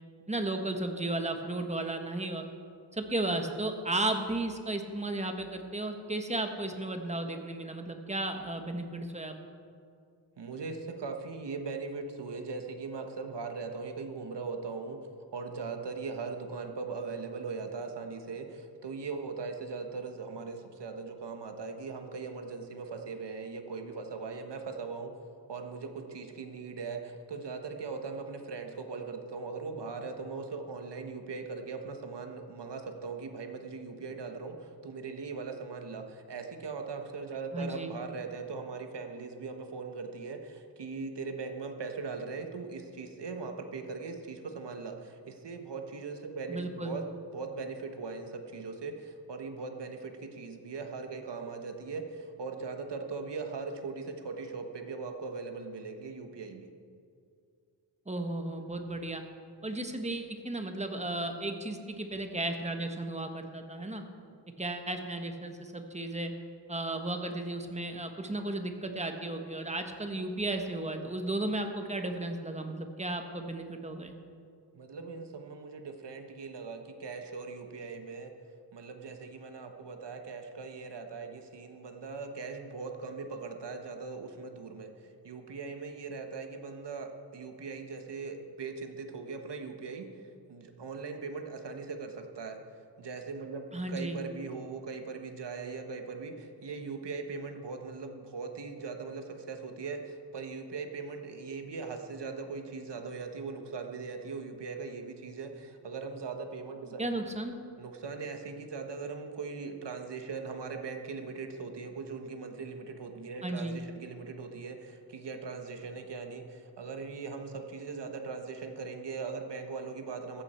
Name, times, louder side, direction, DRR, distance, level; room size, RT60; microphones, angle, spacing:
voice 1, 0.3-2.5 2.9-9.3 37.5-38.0 46.5-47.0 58.1-59.2 59.6-64.0 64.6-66.3 66.7-74.1 93.7-94.2 107.0-107.5 113.4-113.8, right 2 dB, 15° right, 5 dB, 1.3 m, -34 dB
voice 2, 10.4-15.0 15.3-25.1 25.5-47.1 47.3-56.7 74.7-78.3 78.7-90.2 90.5-92.6 93.0-107.0 107.8-120.4, right 4 dB, 65° right, 5 dB, 1.4 m, -40 dB
15.0 x 14.0 x 4.5 m, 2.3 s
wide cardioid pair, 120°, 44 cm